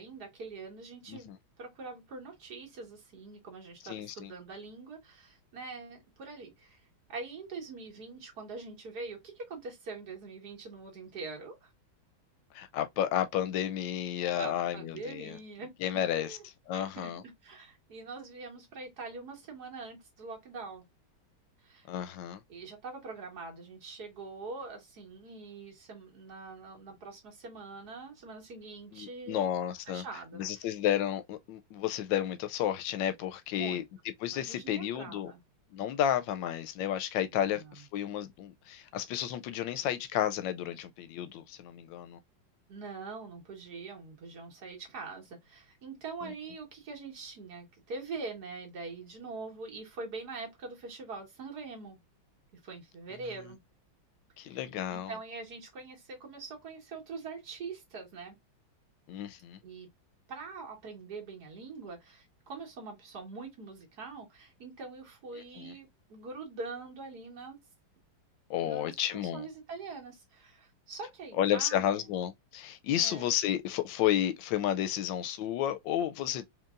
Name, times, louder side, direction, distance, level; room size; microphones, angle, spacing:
voice 1, 0.0-11.7 14.3-16.5 16.7-20.8 21.6-21.9 22.5-29.4 29.9-30.7 33.5-33.8 34.3-35.4 37.5-37.8 42.7-52.0 52.5-53.6 54.4-58.3 59.6-59.9 60.3-67.6 68.6-72.1 72.9-73.3, right 4 dB, 55° right, 1.8 m, -44 dB
voice 2, 3.8-4.3 12.5-15.4 15.8-16.4 16.7-17.2 21.9-22.4 28.9-30.0 30.3-33.8 34.2-35.3 35.7-42.2 54.4-55.1 59.1-59.6 65.6-65.7 68.5-69.4 71.4-76.4, left 11 dB, 75° left, 1.2 m, -32 dB
4.5 x 2.9 x 2.4 m
omnidirectional pair, 2.2 m